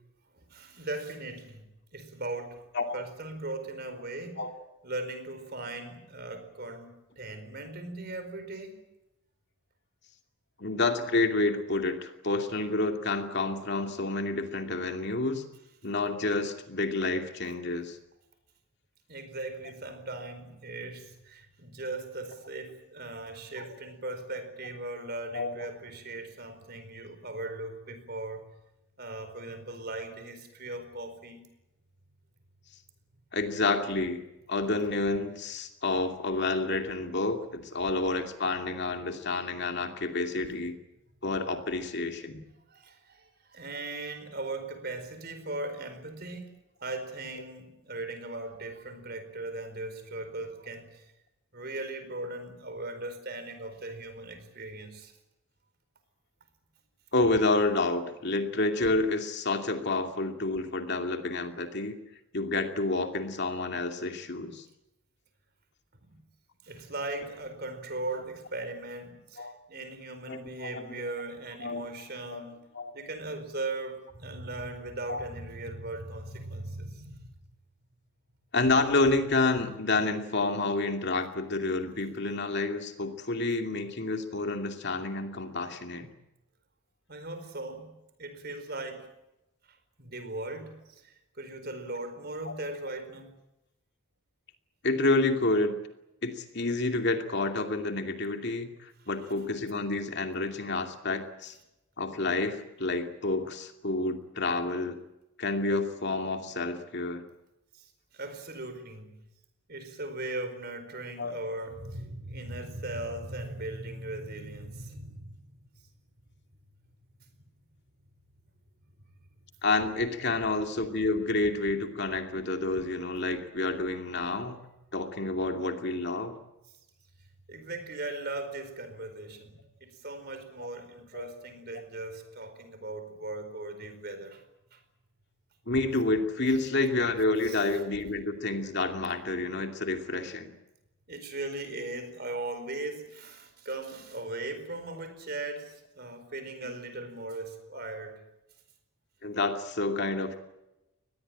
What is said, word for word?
Definitely. It's about personal growth in a way, learning to find uh, contentment in the everyday. That's a great way to put it. Personal growth can come from so many different avenues, not just big life changes. Exactly, sometimes it's just a shift, uh, shift in perspective or learning to appreciate something you overlooked before. Uh, for example, like the history of coffee. Exactly. Other nuance of a well written book, it's all about expanding our understanding and our capacity for appreciation. And our capacity for empathy. I think reading about different characters and their struggles can really broaden our understanding of the human experience. Oh, without a doubt, literature is such a powerful tool for developing empathy. You get to walk in someone else's shoes. It's like a controlled experiment in human behavior and emotion. You can observe and learn without any real world consequences. And that learning can then inform how we interact with the real people in our lives, hopefully making us more understanding and compassionate. I hope so. It feels like the world could use a lot more of that right now. It really could. It's easy to get caught up in the negativity, but focusing on these enriching aspects of life, like books, food, travel, can be a form of self care. Absolutely. It's a way of nurturing our inner self and building resilience. And it can also be a great way to connect with others, you know, like we are doing now, talking about what we love. Exactly, I love this conversation. It's so much more interesting than just talking about work or the weather. Me too. It feels like we are really diving deep into things that matter, you know, it's refreshing. It really is. I always come away from our chats uh, feeling a little more inspired. And that's so kind of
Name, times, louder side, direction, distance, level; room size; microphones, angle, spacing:
voice 1, 0.4-4.4 4.8-8.8 19.1-28.5 29.0-31.4 42.7-46.5 46.8-51.0 51.5-55.2 66.0-66.2 66.6-77.3 87.1-89.1 89.7-93.4 107.7-109.2 109.7-115.6 126.7-126.8 127.5-134.4 134.7-134.8 137.4-137.7 141.1-148.2, right 2 dB, 45° right, 4.6 m, -39 dB
voice 2, 10.6-15.5 15.8-18.0 23.6-23.7 25.3-25.5 33.3-40.8 41.2-42.4 57.1-62.0 62.3-64.6 69.4-69.5 70.3-70.9 71.6-71.9 72.3-72.4 72.7-72.9 75.1-75.3 78.5-86.1 92.4-92.5 94.8-95.8 96.2-101.6 102.0-105.0 105.4-107.2 111.2-111.3 119.6-124.6 124.9-126.4 131.1-131.3 135.7-140.5 149.2-150.4, left 2 dB, 50° left, 2.6 m, -29 dB
24.0 x 20.5 x 9.0 m
head